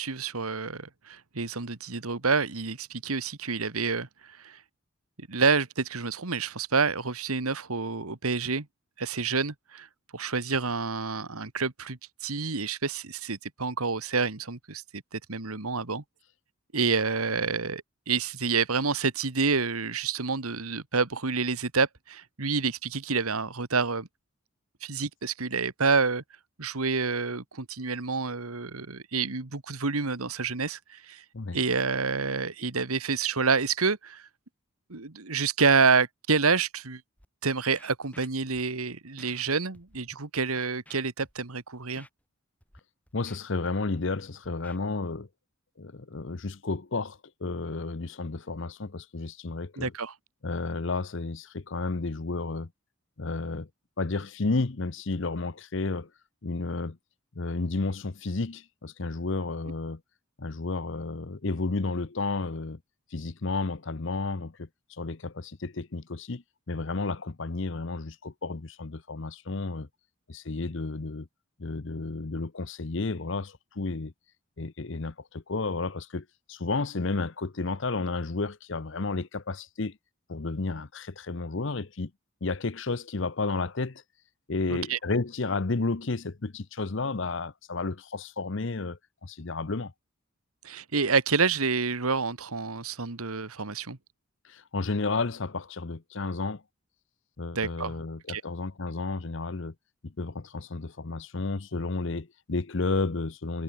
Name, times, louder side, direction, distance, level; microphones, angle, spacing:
voice 1, 0.0-4.1 4.4-4.6 5.3-8.7 9.0-9.9 10.1-16.0 16.7-24.1 24.8-26.2 26.6-31.2 31.5-34.2 34.9-37.0 37.4-42.1 49.8-50.1 84.7-85.0 90.6-94.0 97.5-98.0 98.3-98.4, right 4 dB, 90° right, 1.7 m, -28 dB
Scratching (performance technique), 37.2-37.3 37.8-38.6 39.2-39.5 39.7-40.2 40.5-41.5 42.0-42.1 42.6-42.8 43.1-43.7 44.0-44.8, left 1 dB, 5° left, 7.3 m, -54 dB
voice 2, 43.1-45.3 45.8-49.9 50.4-52.7 53.2-53.7 54.0-56.1 56.4-57.0 57.3-60.0 60.4-62.8 63.1-69.9 70.3-71.3 71.6-74.1 74.6-80.0 80.3-82.1 82.4-84.0 84.5-89.9 94.4-96.6 97.4-99.7 100.0-103.6, left 3 dB, 60° left, 0.8 m, -32 dB
head